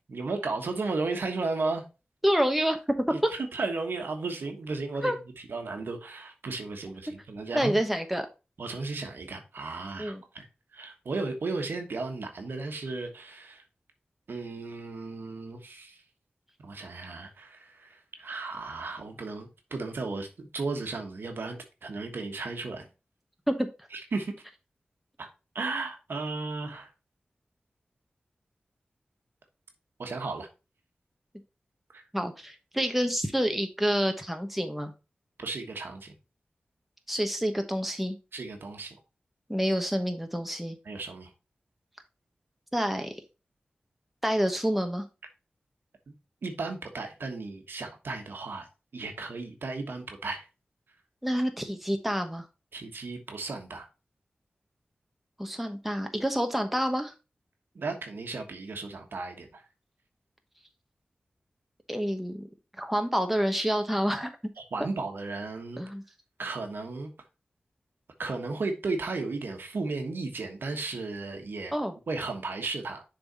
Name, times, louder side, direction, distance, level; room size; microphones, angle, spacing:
voice 1, 0.1-1.8 3.1-5.1 5.5-7.7 8.6-10.5 10.7-13.6 14.3-16.0 16.6-22.9 23.9-24.3 25.2-25.3 25.5-26.9 30.0-30.5 31.9-32.0 35.4-36.1 38.3-38.9 40.8-41.3 46.4-48.7 48.9-50.4 52.7-53.9 57.7-59.6 64.6-65.8 66.4-67.1 68.2-71.7 72.1-73.0, right 3 dB, 85° right, 1.3 m, -34 dB
voice 2, 2.2-3.3 5.0-5.2 7.5-8.3 10.0-10.2 23.5-23.7 32.1-34.9 37.1-38.2 39.5-40.8 42.7-43.2 44.2-45.0 51.2-52.4 55.4-57.1 61.9-62.5 62.8-64.3 65.8-66.0 71.7-71.9, equal, 5° right, 1.1 m, -28 dB
6.7 x 4.0 x 4.2 m
wide cardioid pair, 60°, 4 cm